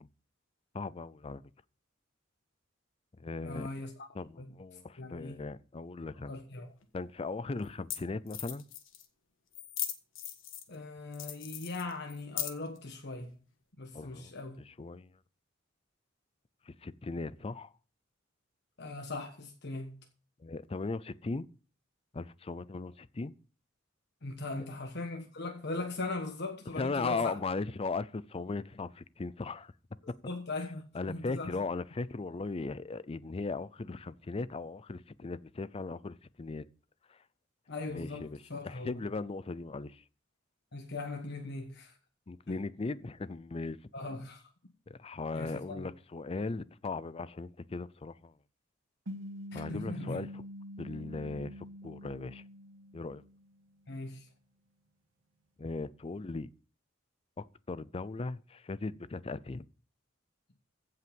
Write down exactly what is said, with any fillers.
صعب أوي على فكرة. آه، اه، هي صعبة طب جداً، هو بس في، يعني أقول لك أنا، فكر فيها. كان في أواخر الخمسينات مثلا. آه يعني قربت شوية بس مش قربت قوي. شوية. في الستينات صح؟ آه صح، في الستينات. آه، تمانية وستين، ألف وتسعمية وتمانية وستين. انت انت حرفيا فاضل لك فاضل لك سنة بالظبط تبقى سنة، جبت الإجابة اه آه، صح. معلش، اه ألف وتسعمية وتسعة وستين صح. بالظبط، ايوه انا فاكر، اه تسعة وستين. انا فاكر والله ان هي اواخر الخمسينات او اواخر الستينات، بس هي فعلا اواخر الستينات. ايوه ماشي يا بالظبط، باشا، شاطر احسب لي والله. بقى النقطة دي معلش. مش كده، احنا اتنين اتنين. اتنين اتنين. ماشي. اه. ماشي هقول لك اسأل. سؤال صعب بقى عشان انت كده بصراحة. انا هجيب لك سؤال في في ال- في الكورة يا باشا. ايه رأيك؟ ماشي. اه تقول لي اكتر دولة فازت بكأس آسيا.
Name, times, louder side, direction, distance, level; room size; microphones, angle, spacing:
voice 1, 0.7-1.4 3.2-3.7 4.1-6.3 6.9-8.7 13.9-14.3 14.8-15.1 16.7-17.7 20.4-21.5 22.1-23.3 26.8-29.7 30.1-30.2 30.9-36.6 37.9-40.0 42.3-43.8 44.9-48.3 49.5-50.3 50.8-52.4 52.9-53.2 55.6-56.5 57.4-59.7, left 3 dB, 30° left, 0.5 m, -38 dB
voice 2, 3.4-4.1 4.4-4.6 5.0-5.4 6.3-6.7 10.7-13.3 13.8-14.6 18.8-20.1 24.2-27.3 30.3-31.6 37.7-39.1 40.7-42.0 42.5-42.6 43.9-44.5 45.3-45.9 49.5-50.2 53.9-54.3, left 2 dB, 60° left, 1.3 m, -40 dB
sound 1, 6.8-6.9 7.6-7.7 7.9-8.0 8.3-9.0 9.5-10.7 11.1-12.8, left 11 dB, 90° left, 1.5 m, -39 dB
sound 2, 49.1-53.7, equal, 80° right, 2.1 m, -46 dB
15.5 x 5.7 x 5.3 m
head